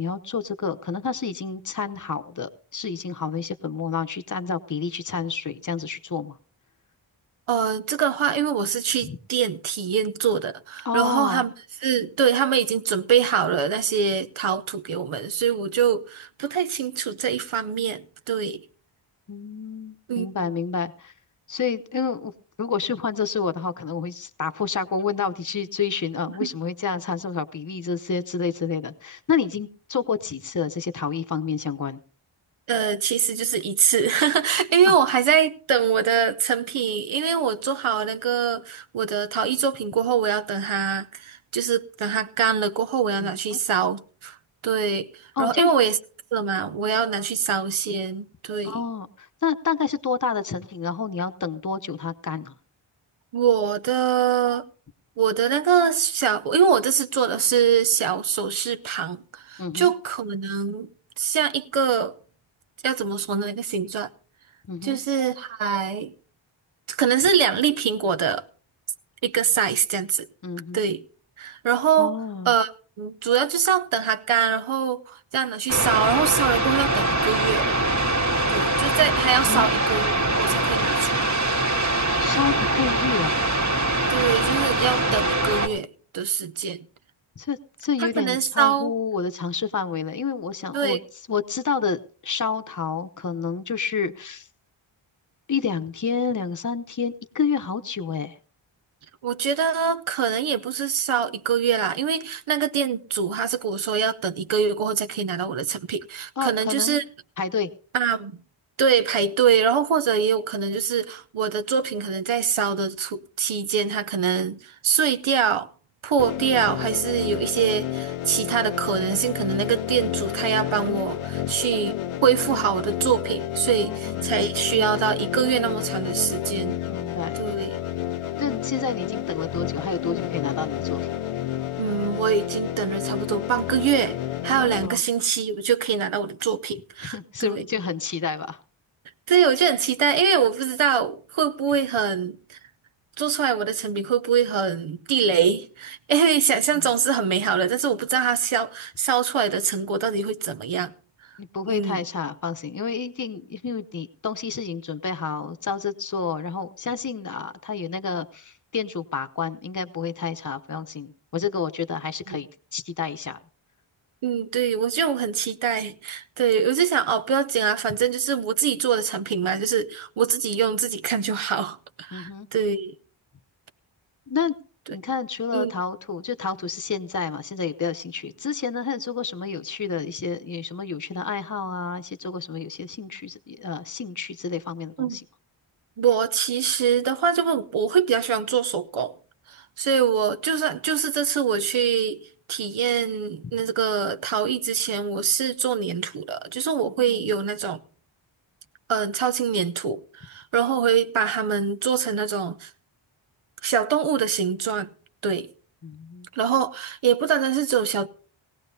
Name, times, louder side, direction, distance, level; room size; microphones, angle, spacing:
voice 1, 0.0-6.4 9.0-9.2 10.8-11.5 19.3-21.1 21.5-22.3 22.6-32.0 34.9-35.0 43.2-43.6 45.4-45.7 48.6-52.5 59.6-59.9 64.7-65.0 70.4-70.8 72.0-72.5 79.4-79.7 82.2-83.4 87.4-91.0 91.3-94.5 95.5-98.4 106.4-107.0 107.4-107.7 123.7-124.3 126.9-127.4 128.4-131.0 134.8-135.0 137.0-138.6 146.8-146.9 151.4-163.4 172.1-172.5 174.3-174.5 174.9-185.2 197.1-197.3 205.8-206.3, left 6 dB, 40° left, 0.9 m, -29 dB
voice 2, 7.5-11.5 11.8-18.6 20.1-20.3 26.4-26.5 32.7-44.4 44.6-46.0 46.3-48.8 53.3-54.6 55.2-60.9 61.2-62.2 62.8-64.1 64.8-66.1 66.9-68.4 69.2-70.3 70.7-71.0 71.4-72.1 72.5-72.7 73.0-77.7 78.5-80.1 80.4-81.3 84.1-85.9 86.1-86.8 88.0-88.9 90.7-91.0 99.2-107.0 107.9-108.4 108.8-115.7 116.0-126.8 127.4-127.8 131.8-134.2 134.4-137.6 139.3-142.6 143.2-150.9 151.7-152.0 162.3-162.4 164.2-172.9 175.5-175.7 185.0-185.2 186.0-189.1 189.5-197.8 198.9-202.7 203.6-204.9 205.2-205.5 206.4-208.1, right 7 dB, 75° right, 0.8 m, -23 dB
sound 1, 75.7-85.7, right 1 dB, 35° right, 1.6 m, -23 dB
sound 2, 116.2-134.9, left 12 dB, 85° left, 0.6 m, -30 dB
19.0 x 17.0 x 2.7 m
wide cardioid pair, 70°, 49 cm